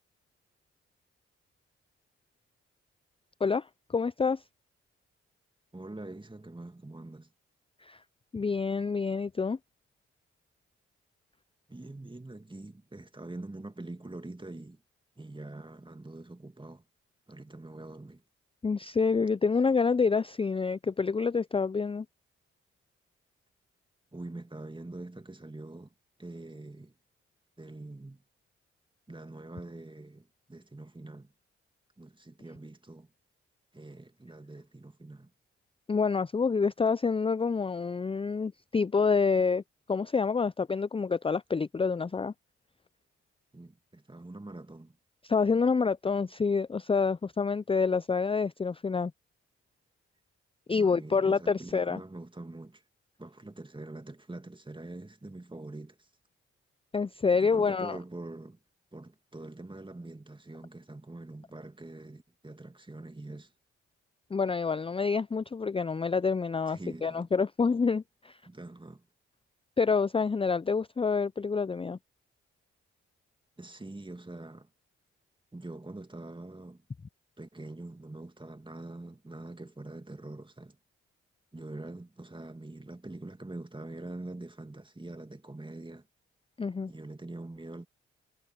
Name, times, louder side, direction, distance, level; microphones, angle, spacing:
voice 1, 3.4-4.4 7.8-8.0 8.3-9.6 18.6-22.1 35.9-39.6 39.9-42.3 45.2-49.1 50.7-52.0 56.9-58.0 64.3-68.4 69.8-72.0 86.6-86.9, left 5 dB, 20° left, 0.5 m, -27 dB
voice 2, 5.7-7.3 11.7-14.8 15.2-16.8 17.3-18.2 24.1-25.9 26.2-26.9 27.6-28.2 29.1-31.3 32.0-33.1 33.7-35.3 43.5-45.0 50.7-52.8 53.2-56.1 57.3-58.6 58.9-63.5 66.7-67.3 68.5-69.0 73.6-74.7 75.5-76.8 77.4-80.8 81.5-86.0 86.9-87.9, right 2 dB, 15° right, 2.4 m, -44 dB
hypercardioid pair, 40°, 30 cm